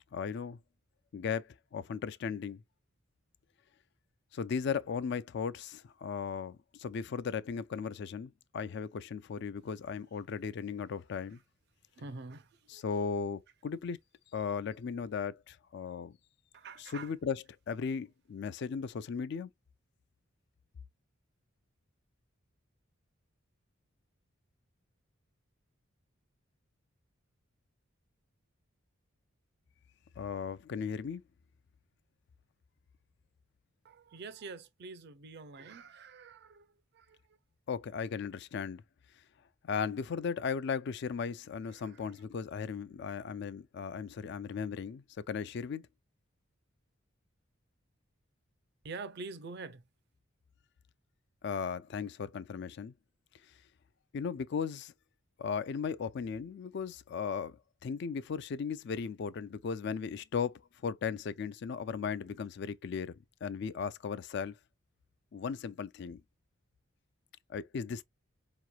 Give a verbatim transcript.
uh, you know gap of understanding. So these are all my thoughts. Uh, so before the wrapping up conversation, I have a question for you because I'm already running out of time. Mhm. So could you please uh, let me know that uh, should we trust every message on the social media? Uh, can you hear me? Yes, yes, please be online. Okay, I can understand. And before that, I would like to share my s- uh, know, some points because I rem- I, I'm rem- uh, I'm sorry, I'm remembering. So can I share with? Yeah, please go ahead. Uh, thanks for confirmation. You know, because uh, in my opinion, because uh, thinking before sharing is very important because when we stop for ten seconds, you know, our mind becomes very clear and we ask ourselves one simple thing: uh, Is this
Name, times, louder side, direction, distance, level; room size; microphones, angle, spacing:
voice 1, 0.1-0.6 1.1-2.6 4.3-11.4 12.7-14.0 14.3-16.2 16.8-19.5 30.2-31.2 37.7-38.8 39.6-45.8 51.4-52.9 54.1-54.9 55.4-63.1 63.4-64.5 65.3-66.2 67.5-68.0, left 6 dB, 55° left, 0.3 m, -36 dB
voice 2, 12.0-12.8 16.5-17.1 33.8-36.7 36.9-37.2 41.7-42.2 48.8-49.8, right 4 dB, 55° right, 0.5 m, -46 dB
4.8 x 3.0 x 2.2 m
head